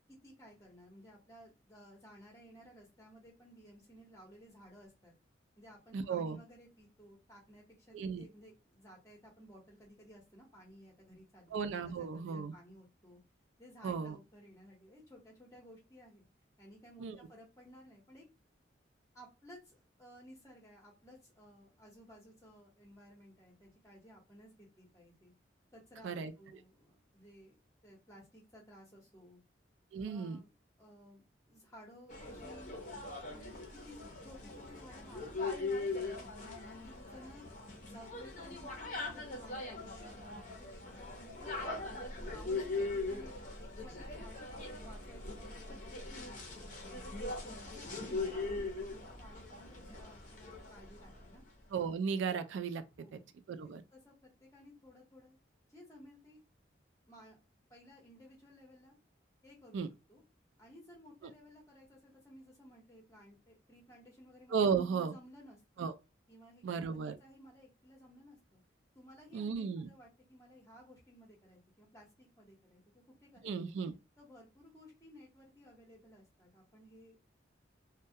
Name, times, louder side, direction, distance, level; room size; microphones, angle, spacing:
voice 1, 0.1-5.1 5.6-13.2 13.6-16.2 16.6-18.3 19.1-25.3 25.7-27.5 27.8-29.4 29.9-30.5 30.8-32.8 33.3-36.6 36.8-37.4 37.8-41.9 42.3-44.4 44.8-47.1 47.4-51.4 53.0-53.3 53.6-55.4 55.7-56.4 57.0-57.4 57.7-59.0 59.4-59.8 60.1-60.2 60.6-65.8 66.3-68.6 68.9-73.5 74.2-77.2, equal, 15° left, 1.0 m, -57 dB
voice 2, 5.9-6.4 7.9-8.3 11.5-12.5 13.8-14.2 17.0-17.2 26.0-26.3 29.9-30.4 51.7-52.8 53.5-53.8 59.7-59.9 64.5-65.2 65.8-65.9 66.6-67.2 69.3-69.9 73.4-73.9, right 6 dB, 80° right, 0.3 m, -35 dB
sound 1, 32.1-51.4, left 3 dB, 40° left, 0.7 m, -41 dB
2.2 x 2.2 x 2.6 m
head